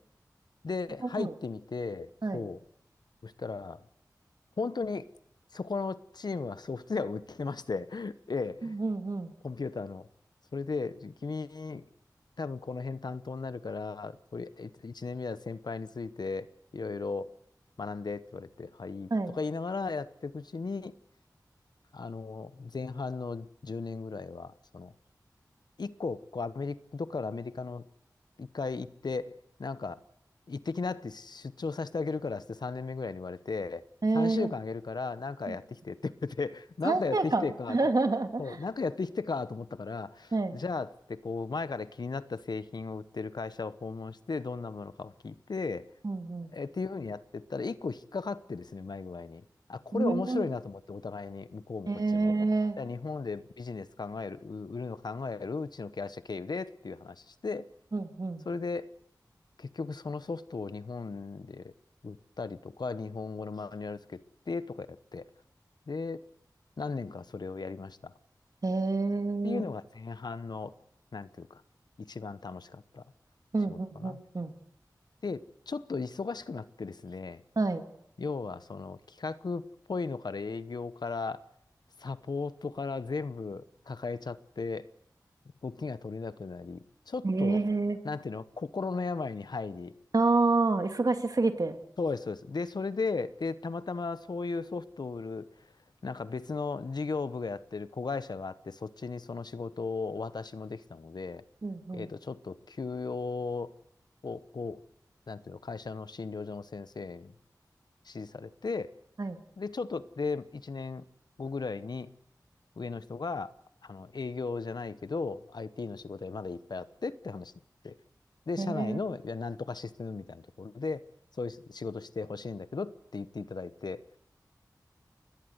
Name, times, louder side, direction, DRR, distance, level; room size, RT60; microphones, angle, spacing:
voice 1, 0.6-2.6 3.2-3.8 4.6-5.1 5.5-8.8 9.4-10.1 10.5-11.8 12.4-16.5 16.7-17.3 17.8-20.9 21.9-24.9 25.8-27.8 28.4-30.0 30.5-33.8 34.1-37.8 38.4-45.9 46.5-49.4 49.7-52.3 52.8-57.7 58.4-58.9 59.6-61.7 62.0-65.3 65.9-66.2 66.8-68.1 69.4-70.7 71.1-71.6 72.0-73.0 73.7-74.2 75.2-77.4 78.2-79.6 79.9-81.4 82.0-84.9 85.6-87.6 88.0-89.9 92.0-95.5 96.0-101.4 101.9-103.7 104.2-104.8 105.3-107.3 108.0-108.9 109.6-111.0 111.4-112.1 112.8-113.5 113.8-117.5 117.8-118.0 118.5-121.0 121.4-124.0, left 4 dB, 70° left, 14 dB, 0.9 m, -36 dB
voice 2, 8.6-9.3 19.1-19.4 34.0-34.5 35.5-35.6 36.8-38.6 40.3-40.6 46.0-46.5 49.9-50.5 51.9-52.8 57.9-58.4 68.6-69.6 73.5-74.5 77.6-77.8 87.2-88.0 90.1-91.8 101.6-102.1 109.2-109.4 118.6-119.0, right 3 dB, 55° right, 6 dB, 2.3 m, -28 dB
21.5 x 19.5 x 8.1 m, 0.76 s
cardioid pair, 45°, 7 cm